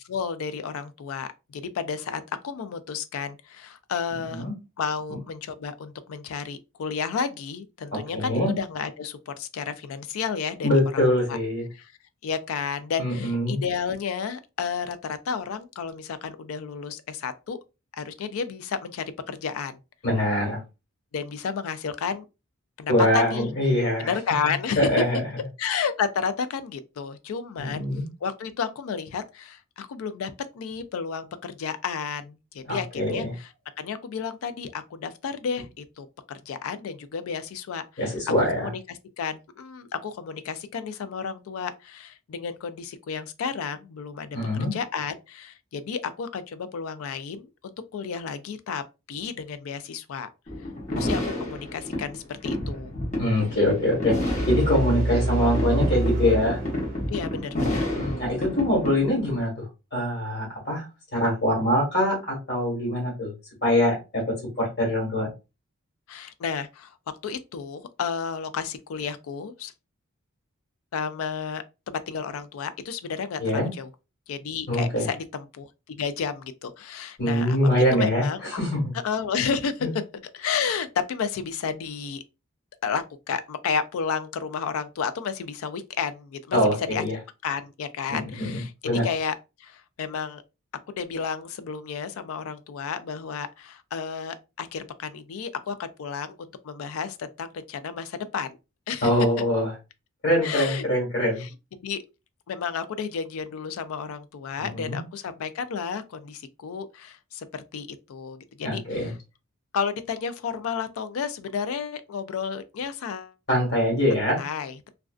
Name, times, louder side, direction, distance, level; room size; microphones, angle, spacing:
voice 1, 0.1-4.4 4.8-10.7 11.3-11.4 11.7-11.9 12.2-17.6 18.0-19.8 21.1-22.3 22.8-23.5 24.0-24.9 25.6-27.8 28.2-33.5 33.8-38.1 38.6-38.8 39.2-44.4 44.7-48.8 49.1-50.3 50.9-52.9 57.1-57.8 66.1-66.9 67.2-69.7 70.9-73.9 74.3-77.6 77.9-78.6 79.0-80.0 80.3-82.2 82.8-87.0 87.4-90.4 90.9-96.3 96.6-98.6 98.9-99.1 100.4-100.8 101.4-101.5 101.8-102.0 102.5-109.1 109.7-113.3 114.4-114.8, left 6 dB, 80° left, 0.3 m, -32 dB
voice 2, 7.9-8.5 10.6-11.6 13.0-13.6 20.0-20.6 22.9-24.1 24.8-25.2 27.6-28.0 32.6-33.3 38.0-38.7 44.3-44.7 53.2-56.6 58.0-59.6 59.9-60.9 61.1-63.3 63.6-64.2 64.6-65.3 73.4-73.7 74.7-75.1 77.2-78.9 79.8-79.9 86.5-87.1 88.1-88.6 88.8-89.1 99.0-99.7 100.2-101.5 104.6-105.0 108.6-109.1 113.5-114.4, left 1 dB, 50° left, 1.3 m, -23 dB
sound 1, 50.5-59.4, left 1 dB, 35° left, 0.8 m, -30 dB
sound 2, 54.3-57.4, right 2 dB, 40° right, 0.7 m, -27 dB
2.4 x 2.3 x 2.3 m
head